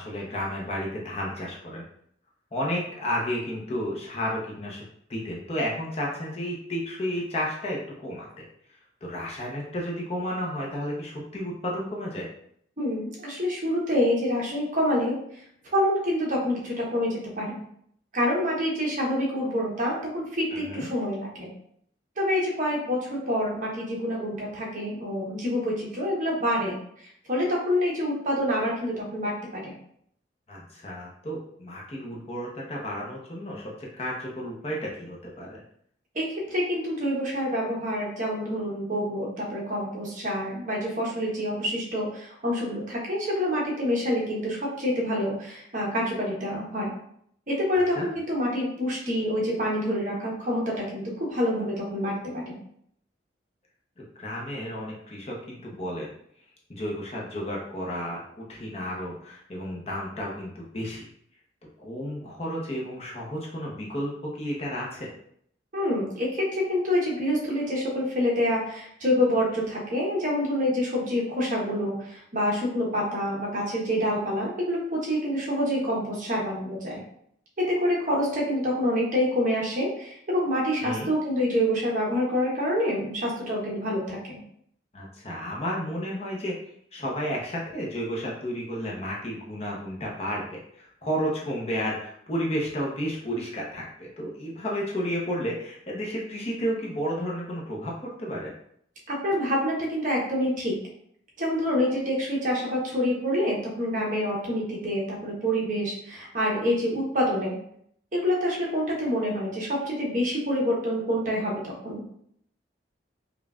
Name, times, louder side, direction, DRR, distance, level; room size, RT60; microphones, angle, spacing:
voice 1, 0.0-1.8 2.5-4.8 5.1-8.4 9.0-12.3 20.5-20.9 30.5-35.6 47.9-48.1 54.2-56.1 56.7-58.2 58.5-61.1 61.8-65.1 80.8-81.1 84.9-86.6 86.9-98.5, equal, 35° left, -3 dB, 0.7 m, -32 dB
voice 2, 12.8-15.1 15.7-17.6 18.1-21.5 22.2-26.8 27.3-29.7 36.1-46.9 47.5-52.6 65.7-77.0 77.6-84.4 99.1-100.7 101.4-107.6 108.1-112.0, equal, 45° right, -3 dB, 1.0 m, -27 dB
5.2 x 2.4 x 2.4 m, 0.67 s
head